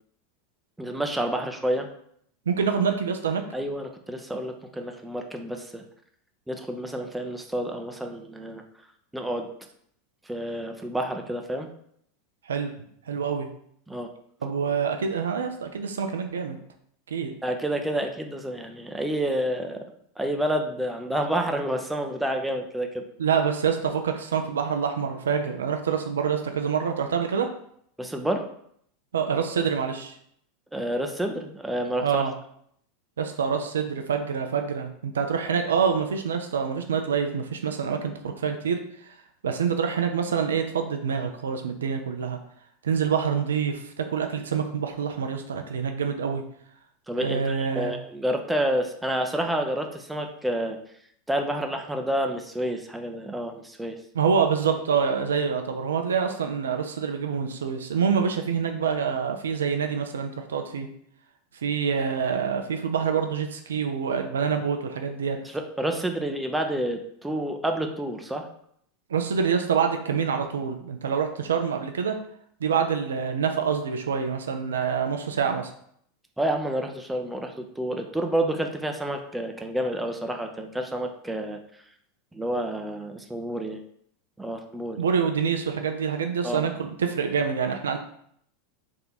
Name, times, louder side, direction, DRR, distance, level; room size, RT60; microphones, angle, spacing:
voice 1, 0.8-1.9 3.5-5.8 6.5-8.6 9.1-9.5 10.3-11.7 13.9-14.1 17.4-19.8 20.2-23.0 28.0-28.4 30.7-32.2 47.1-50.8 51.3-54.0 65.5-68.5 76.4-81.6 82.3-83.8 84.4-85.0 86.4-86.7, right 1 dB, 5° right, 4 dB, 0.6 m, -29 dB
voice 2, 2.5-3.4 12.5-12.7 13.1-13.5 14.4-16.6 17.1-17.3 23.2-27.5 29.1-30.2 32.0-32.3 33.2-38.8 39.4-42.4 42.8-46.4 47.2-47.9 54.1-60.9 61.6-65.4 69.1-72.2 72.6-75.7 85.0-88.0, right 6 dB, 80° right, 5 dB, 0.4 m, -26 dB
3.5 x 2.8 x 4.1 m, 0.68 s
hypercardioid pair, 90°, 0 cm